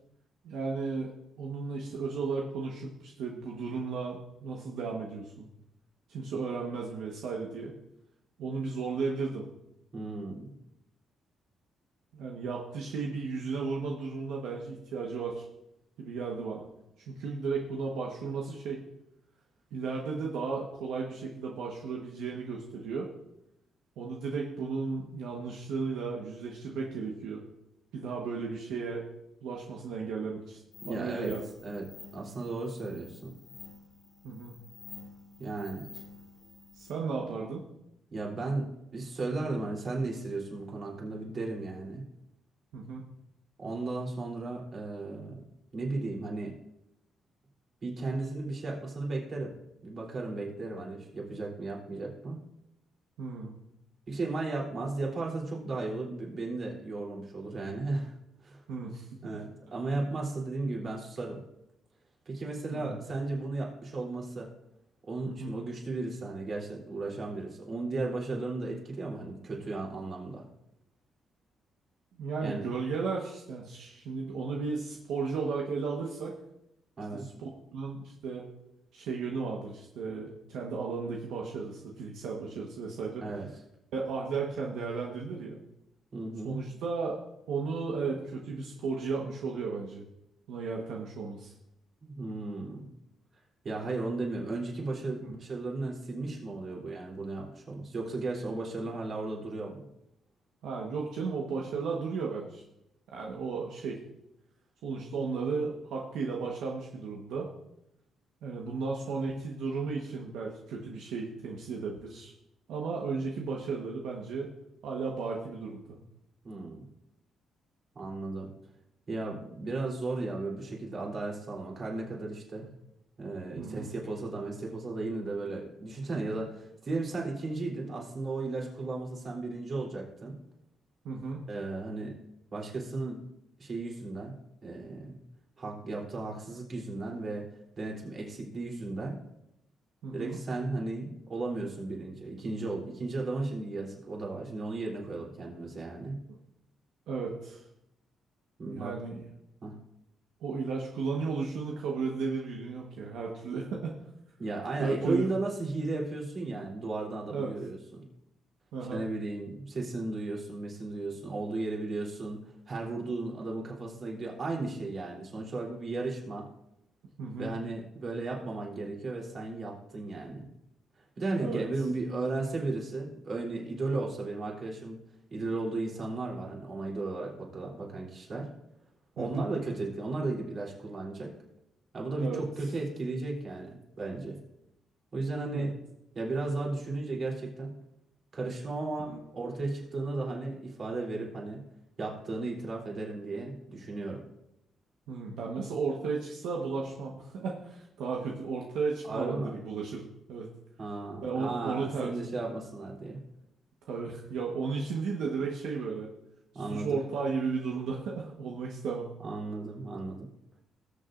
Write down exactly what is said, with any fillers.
Yani onunla işte özel olarak konuşup işte bu durumla nasıl devam ediyorsun? Kimse öğrenmez mi vesaire diye. Onu bir zorlayabilirdim. Hmm. Yani yaptığı şeyi bir yüzüne vurma durumunda belki ihtiyacı var gibi geldi bana. Çünkü direkt buna başvurması şey, ileride de daha kolay bir şekilde başvurabileceğini gösteriyor. Onu direkt bunun yanlışlığıyla yüzleştirmek gerekiyor. Bir daha böyle bir şeye ulaşmasını engellemek için. Bana ya evet, gelsin. Evet. Aslında doğru söylüyorsun. Hı hı. Yani. Sen ne yapardın? Ya ben biz söylerdim hani sen ne hissediyorsun bu konu hakkında bir derim yani. Hı hı. Ondan sonra e, ne bileyim hani bir kendisinin bir şey yapmasını beklerim. Bir bakarım beklerim hani yapacak mı yapmayacak mı. Hı. Bir şey man yapmaz. Yaparsa çok daha iyi olur. Beni de yormamış olur yani. Hı. Evet. Ama yapmazsa dediğim gibi ben susarım. Peki mesela sence bunu yapmış olması onun şimdi o güçlü birisi hani gerçekten uğraşan birisi. Onun diğer başarılarını da etkiliyor mu hani kötü anlamda? Yani, yani gölgeler işte. Şimdi onu bir sporcu olarak ele alırsak evet. işte sporun işte şey yönü vardır işte kendi alanındaki başarısı, fiziksel başarısı vesaire. Evet. Ve ahlaken değerlendirilir ya. Hı hı. Sonuçta onu evet, kötü bir sporcu yapmış oluyor bence. Buna yeltenmiş olması. Hmm. Ya hayır onu demiyorum. Önceki başarı, başarılarından silmiş mi oluyor bu yani bunu yapmış olması? Yoksa gerçekten o başarılar hala orada duruyor mu? Ha, yok canım o başarılar duruyor bence. Yani o şey sonuçta onları hakkıyla başarmış bir durumda. Yani bundan sonraki durumu için belki kötü bir şey temsil edebilir. Ama önceki başarıları bence hala baki bir durumda. Hmm. Anladım. Ya biraz zor ya böyle bu şekilde adalet sağlamak. Her ne kadar işte e, ses yapılsa da mes yapılsa da yine de böyle düşünsene ya da diyelim sen ikinciydin aslında o ilaç kullanmasa sen birinci olacaktın. Hı hı. E, hani başkasının şeyi yüzünden e, hak, yaptığı haksızlık yüzünden ve denetim eksikliği yüzünden direkt sen hani olamıyorsun birinci, ikinci ol. İkinci adama şimdi yazık o da var. Şimdi onun yerine koyalım kendimize yani. Evet. Yani Hah. o ilaç kullanıyor oluşunu kabul edilebilir bir ürün yok ya her türlü. Ya aynen oyunda nasıl hile yapıyorsun yani duvardan adamı evet. görüyorsun. İşte ne bileyim sesini duyuyorsun, mesini duyuyorsun, olduğu yeri biliyorsun. Her vurduğun adamın kafasına gidiyor. Aynı şey yani. Sonuç olarak bir yarışma. Hı-hı. Ve hani böyle yapmaman gerekiyor ve sen yaptın yani. Bir de hani evet. benim bir öğrense birisi, öyle idol olsa benim arkadaşım idol olduğu insanlar var hani ona idol olarak bakan, bakan kişiler. Onlar Hı-hı. da kötü etkileyecek. Onlar da gidip ilaç kullanacak. Yani bu da evet. bir çok kötü etkileyecek yani bence. O yüzden hani ya biraz daha düşününce gerçekten karışmam ama ortaya çıktığında da hani ifade verip hani yaptığını itiraf ederim diye düşünüyorum. Hmm, ben mesela ortaya çıksa bulaşmam. Daha kötü. Ortaya çıkmadan direkt bulaşırım. Evet. Ha, ben onu, ha, onu tercih şey yapmasınlar diye. Tabii. Ya onun için değil de direkt şey böyle. Suç ortağı gibi bir durumda olmak istemem. Anladım, anladım.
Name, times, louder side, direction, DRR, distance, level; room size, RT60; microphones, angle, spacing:
voice 1, 0.4-5.5 6.1-7.8 8.4-9.5 12.1-15.4 16.0-16.7 17.1-18.8 19.7-23.1 24.0-27.4 27.9-29.0 29.4-30.6 30.9-31.4 34.2-34.5 36.7-37.6 42.7-43.0 53.2-53.5 58.7-59.4 62.7-63.0 65.3-65.5 72.1-76.3 77.1-78.4 78.9-83.2 83.9-85.6 86.4-87.2 87.5-90.0 90.5-91.5 100.6-102.6 103.1-104.0 104.8-107.5 108.4-112.3 112.7-114.5 114.8-116.0 123.6-123.9 131.0-131.4 140.0-140.4 147.1-147.6 148.6-149.2 150.4-154.0 154.8-155.3 157.3-157.5 158.7-159.0 167.2-167.5 171.4-171.6 179.2-179.5 182.2-182.4 185.5-185.7 189.1-189.2 195.1-200.5 201.2-202.1 203.8-206.1 206.6-209.1, right 4 dB, 85° right, -1 dB, 1.2 m, -34 dB
voice 2, 9.9-10.5 30.8-31.3 31.6-31.9 32.1-33.4 35.4-35.9 38.1-42.0 43.6-45.4 45.7-46.5 47.8-49.5 49.8-52.4 54.1-58.1 58.4-58.6 59.2-61.4 62.2-64.5 65.1-70.5 72.4-72.6 77.0-77.3 83.2-83.5 86.1-86.6 92.0-92.9 93.6-99.8 116.4-116.9 117.9-118.5 119.1-122.7 123.2-130.4 131.5-132.1 132.5-133.2 133.6-134.3 134.6-135.2 135.6-137.5 137.8-139.2 140.1-146.2 148.6-148.9 149.6-149.8 154.4-158.1 158.9-166.5 167.4-170.5 171.2-175.0 175.3-178.5 179.2-181.3 181.9-184.4 185.1-185.7 186.1-187.7 188.3-191.6 192.0-194.2 199.0-199.5 200.8-203.2 206.5-207.0 209.2-210.3, right 3 dB, 45° right, -2 dB, 3.2 m, -35 dB
sound 1, 30.7-36.9, left 4 dB, 45° left, 1.9 m, -50 dB
20.5 x 6.9 x 2.6 m, 0.84 s
cardioid pair, 90°, 0 cm